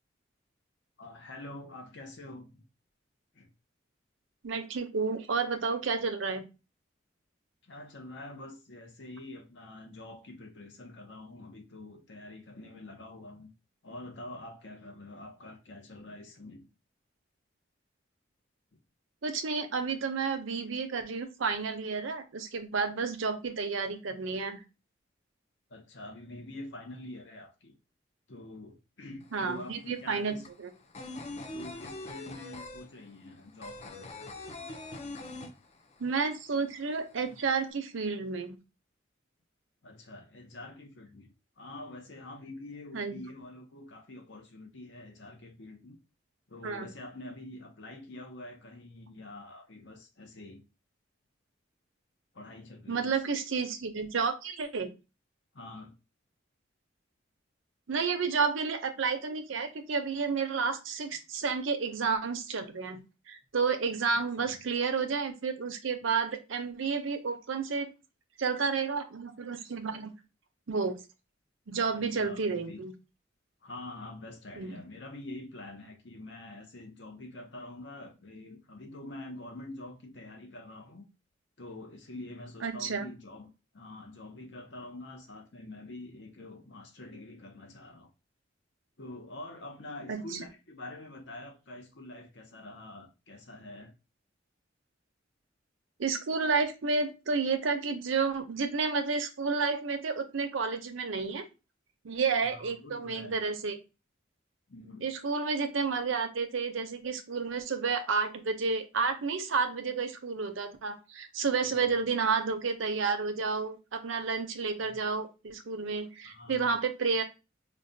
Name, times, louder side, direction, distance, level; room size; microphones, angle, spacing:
voice 1, 1.0-2.6 3.3-3.5 7.6-13.5 13.8-16.7 25.7-27.8 28.3-30.5 31.5-34.3 39.8-46.0 46.5-50.6 52.3-53.2 55.5-55.9 64.1-64.6 71.9-72.8 73.6-81.1 81.6-83.5 83.7-88.1 89.0-93.9 102.4-103.4 104.7-105.1 114.8-115.0 116.2-116.7, left 2 dB, 65° left, 0.8 m, -46 dB
voice 2, 4.4-6.4 19.2-24.6 29.3-30.7 36.0-38.6 42.9-43.2 46.6-46.9 52.9-54.9 57.9-63.0 63.3-67.9 68.4-70.1 70.7-71.0 71.7-72.9 74.6-74.8 82.6-83.1 90.1-90.4 96.0-101.4 102.0-103.8 105.0-117.2, right 5 dB, 85° right, 0.6 m, -31 dB
sound 1, 29.2-29.3 29.6-36.1 36.4-36.5 36.8-37.6, left 2 dB, 35° left, 0.4 m, -42 dB
5.1 x 2.2 x 2.6 m
head